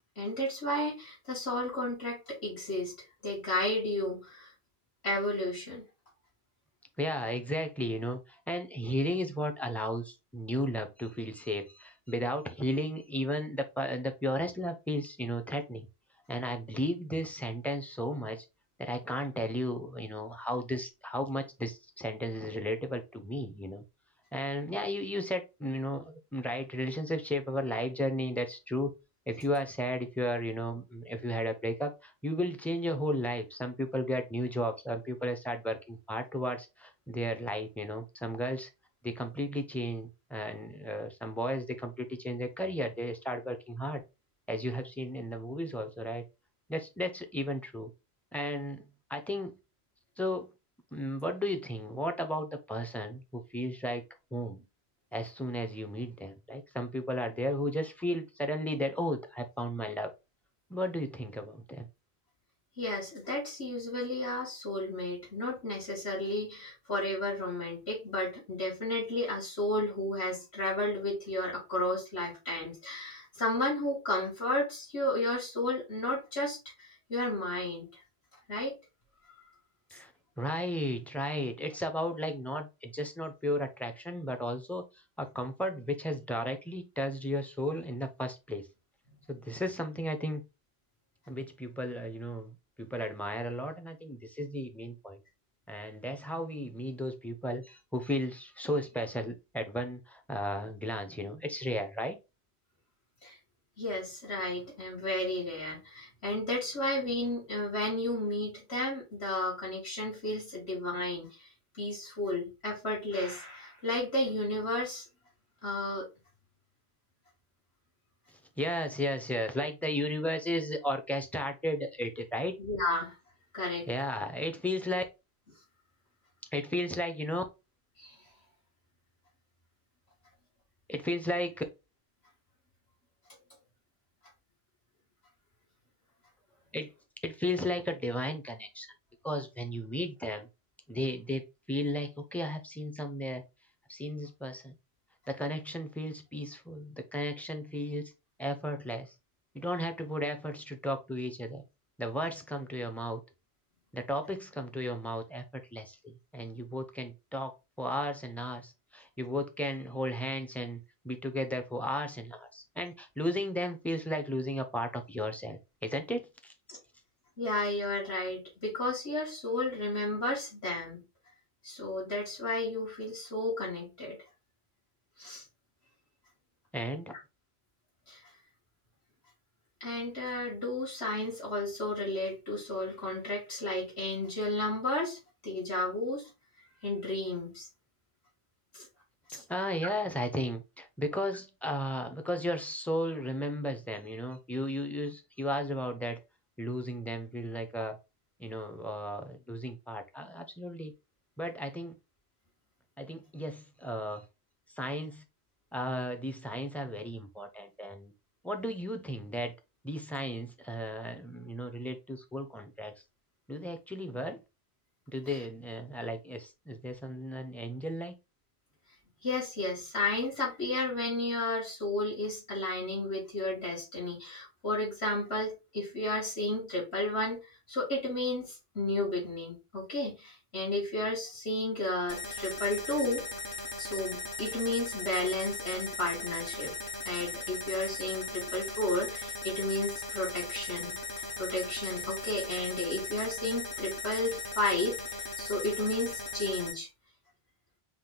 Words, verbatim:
And that's why the soul contract exists. They guide you evolution. Yeah, exactly, you know. And healing is what allows new love to feel safe. Without healing, even the pu- the purest love feels, you know, threatening. And I believe this sentence so much that I can't tell you, you know, how this how much this sentence is relatable to me, you know. And yeah, you you said, you know, right, relationships shape our life journey. That's true. If you are sad, if you are, you know, if you had a breakup, you will change your whole life. Some people get new jobs, some people start working hard towards their life, you know. Some girls, they completely change, and uh, some boys, they completely change their career, they start working hard, as you have seen in the movies also, right? That's that's even true. And I think so. Mm, what do you think, what about the person who feels like home as soon as you meet them? Like, some people are there who just feel suddenly that, oh, I found my love. What do you think about them? Yes, that's usually a soulmate, not necessarily forever romantic, but definitely a soul who has traveled with you across lifetimes. Someone who comforts you, your soul, not just your mind, right? Right, right. It's about like not, it's just not pure attraction, but also a comfort which has directly touched your soul in the first place. So this is something I think which people, uh, you know, people admire a lot, and I think this is the main point. And that's how we meet those people who feel so special at one uh, glance. You know, it's rare, right? Yes, right, and very rare. And that's why when, uh, when you meet them, the connection feels divine, peaceful, effortless, like the universe. Uh, Yes, yes, yes. Like the universe is orchestrated it, right? yeah, correct. Yeah, it feels like, it feels like, you know, it feels like it it feels like a divine connection, because when you meet them, they they feel like, okay, I have seen somewhere, I've seen this person. The connection feels peaceful, the connection feels effortless. You don't have to put efforts to talk to each other. The words come to your mouth, the topics come to your mouth effortlessly, and you both can talk for hours and hours. You both can hold hands and be together for hours and hours, and losing them feels like losing a part of yourself, isn't it? Yeah, you're right. Because your soul remembers them. So that's why you feel so connected. And And uh, do signs also relate to soul contracts like angel numbers, deja vus, and dreams? ah, yes, I think because uh because your soul remembers them. You know, you you you s- you asked about that, losing them feel like a, you know, uh losing part. Uh, absolutely, but I think I think yes, uh, science. Uh, these signs are very important. And what do you think that these signs, uh, you know, relate to soul contracts? Do they actually work? Do they uh, like? Is is there some an angel like? Yes, yes. Signs appear when your soul is aligning with your destiny. For example, if you are seeing triple one, so it means new beginning. Okay, and if you are seeing uh, triple two, so it means balance and partnership. And if you are seeing triple four, it means protection. Protection. Okay, and if you are seeing triple five, so it means change.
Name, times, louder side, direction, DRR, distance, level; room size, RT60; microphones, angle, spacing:
voice 1, 0.1-2.9 3.2-4.5 5.0-5.8 62.8-77.8 78.5-78.7 103.2-103.4 103.8-111.5 111.8-115.1 115.6-116.1 122.6-123.1 123.5-123.9 128.0-128.1 166.7-166.8 167.4-171.0 171.6-174.2 175.2-175.4 178.1-178.2 179.8-186.3 186.8-187.7 188.7-188.9 189.3-189.4 215.3-215.4 219.2-233.2 233.8-236.7 237.0-246.9, left 2 dB, 85° left, -4 dB, 3.2 m, -33 dB
voice 2, 7.0-15.9 16.3-18.4 18.8-23.8 24.3-28.9 29.3-38.7 39.0-44.0 44.5-46.2 46.7-47.9 48.3-48.8 49.1-49.6 50.2-50.5 50.9-54.0 54.3-54.6 55.1-60.1 60.7-61.9 79.9-80.1 80.4-88.7 89.3-90.4 91.3-95.2 95.7-102.2 118.6-122.5 123.9-125.0 126.5-127.4 130.9-131.6 136.7-136.9 137.2-138.9 139.2-140.5 140.9-141.4 141.7-143.4 143.9-144.7 145.3-148.1 148.4-149.1 149.5-151.6 152.0-153.2 153.9-155.4 155.7-157.5 157.8-166.5 176.7-177.1 189.3-196.2 196.6-198.0 198.4-200.9 201.4-201.9 203.0-204.3 204.8-205.2 205.7-208.1 208.4-209.5 209.8-212.9 213.5-214.4 215.1-218.2, equal, ahead, 5 dB, 0.6 m, -34 dB
sound 1, 232.1-246.7, left 3 dB, 55° left, 1.3 m, -38 dB
5.8 x 2.4 x 3.8 m, 0.26 s
omnidirectional pair, 1.1 m